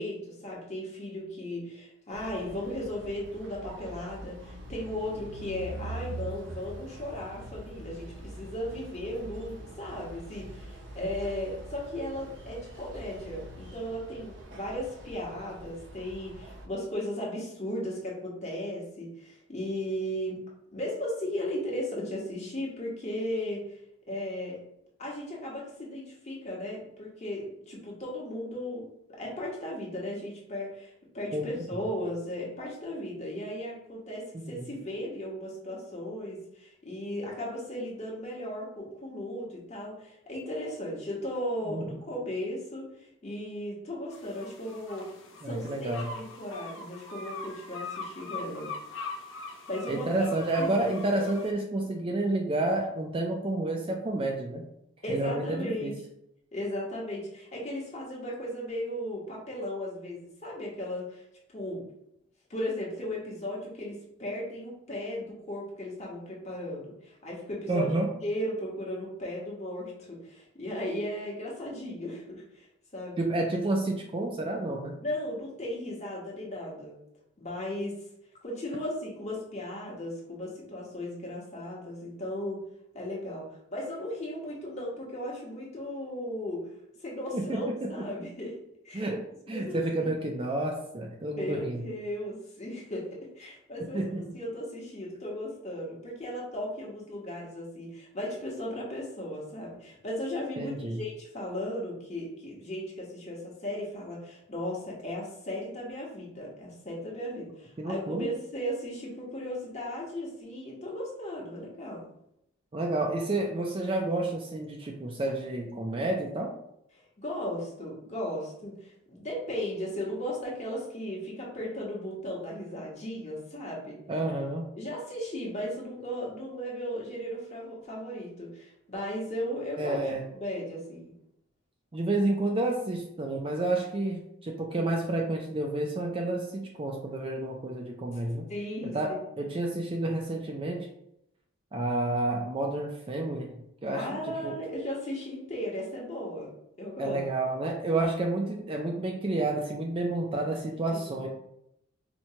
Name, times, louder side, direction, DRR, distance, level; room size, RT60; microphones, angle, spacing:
voice 1, 0.0-20.4 20.7-23.8 24.1-24.6 25.0-45.1 45.4-48.7 49.7-50.1 50.6-50.9 51.1-51.2 55.0-55.9 56.5-61.2 61.5-61.9 62.5-67.9 68.2-72.7 72.9-73.3 75.0-77.0 77.4-78.0 78.4-82.6 82.9-86.7 87.0-88.6 88.8-89.1 89.5-90.1 91.3-112.1 117.2-124.0 124.8-130.0 130.3-131.1 138.5-139.0 143.9-146.5 146.8-147.2 150.9-151.3, left 1 dB, 35° left, -4 dB, 1.0 m, -36 dB
sound 1, 2.1-16.7, right 1 dB, 60° right, 0.7 m, -44 dB
sound 2, 44.1-51.5, left 3 dB, 65° left, 0.5 m, -42 dB
voice 2, 45.4-46.1 49.9-54.6 55.1-55.9 67.7-68.1 73.2-75.0 87.3-87.9 88.9-91.8 93.9-94.2 100.6-101.0 107.8-108.3 112.7-116.5 124.1-124.7 129.8-130.2 131.9-138.5 138.8-140.9 141.7-144.5 147.0-151.3, right 2 dB, 25° right, 1 dB, 0.3 m, -30 dB
4.3 x 2.2 x 2.7 m, 0.77 s
head